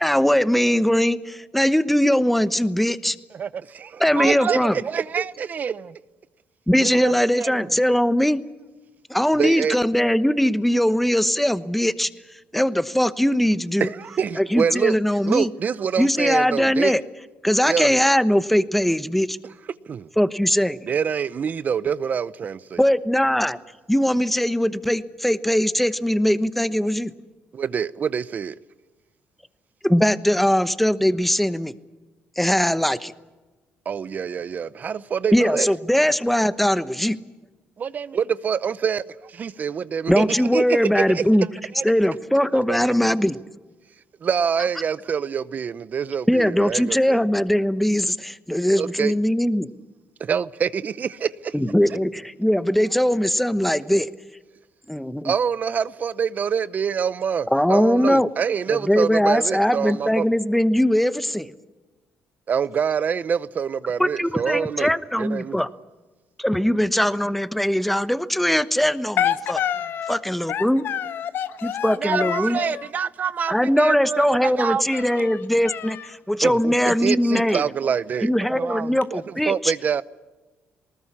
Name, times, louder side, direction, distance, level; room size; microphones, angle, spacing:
voice 1, 0.0-3.2 4.0-4.8 6.7-8.4 9.1-12.1 12.5-13.9 14.4-15.5 16.0-17.0 17.4-19.4 20.2-20.8 22.8-23.6 23.9-27.1 29.8-31.7 32.4-33.1 35.3-37.2 40.1-41.5 41.8-43.4 46.3-49.7 51.5-54.1 54.9-55.3 57.5-58.3 58.9-61.5 64.0-65.7 66.4-69.2 69.5-69.6 70.1-70.9 71.6-72.6 73.5-77.6 78.2-79.6, equal, 5° left, 1.0 m, -20 dB
voice 2, 3.3-6.0 6.8-7.8 9.3-9.8 13.8-15.0 15.2-16.9 17.7-17.9 19.9-20.1 20.8-22.8 27.5-28.6 33.9-35.7 37.8-41.5 41.7-41.8 42.5-42.8 44.2-47.2 48.8-49.1 50.2-51.6 55.2-60.3 62.5-64.9 65.2-65.6 71.9-75.3 76.4-80.0, right 7 dB, 45° right, 0.7 m, -26 dB
voice 3, 69.2-70.2 70.5-72.8 74.9-75.4 75.6-76.0, left 9 dB, 65° left, 1.2 m, -27 dB
20.0 x 19.5 x 9.8 m
cardioid pair, 90°, 4 cm